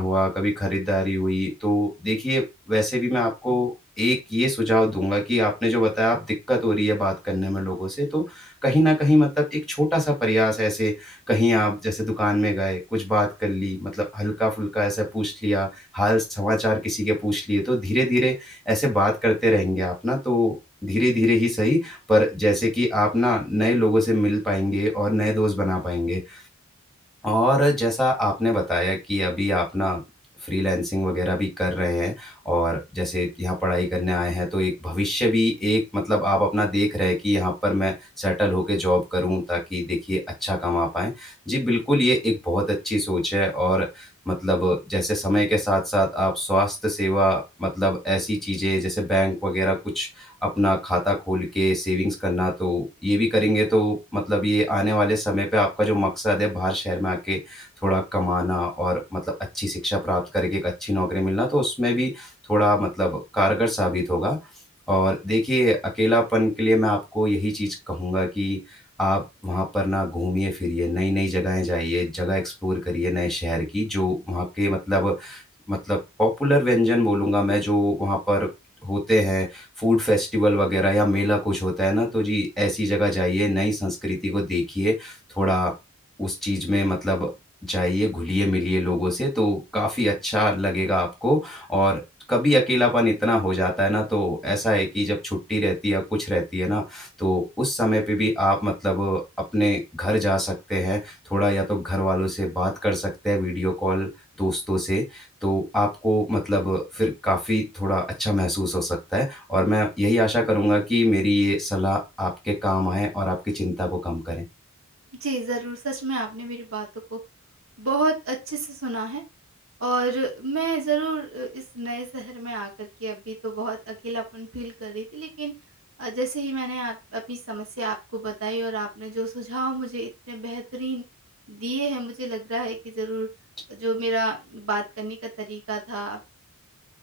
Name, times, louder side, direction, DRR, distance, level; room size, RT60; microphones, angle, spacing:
voice 1, 0.0-15.7 15.9-26.4 27.2-30.0 30.4-64.4 64.9-75.4 75.7-78.5 78.8-85.7 86.2-87.3 87.7-92.0 92.3-99.2 99.5-104.1 104.4-114.4, equal, ahead, -2 dB, 2.3 m, -23 dB
voice 2, 115.2-117.2 117.8-119.2 119.8-125.6 126.0-131.0 131.5-133.3 133.7-136.2, right 2 dB, 70° right, 2 dB, 1.9 m, -29 dB
6.8 x 3.3 x 4.6 m, 0.24 s
head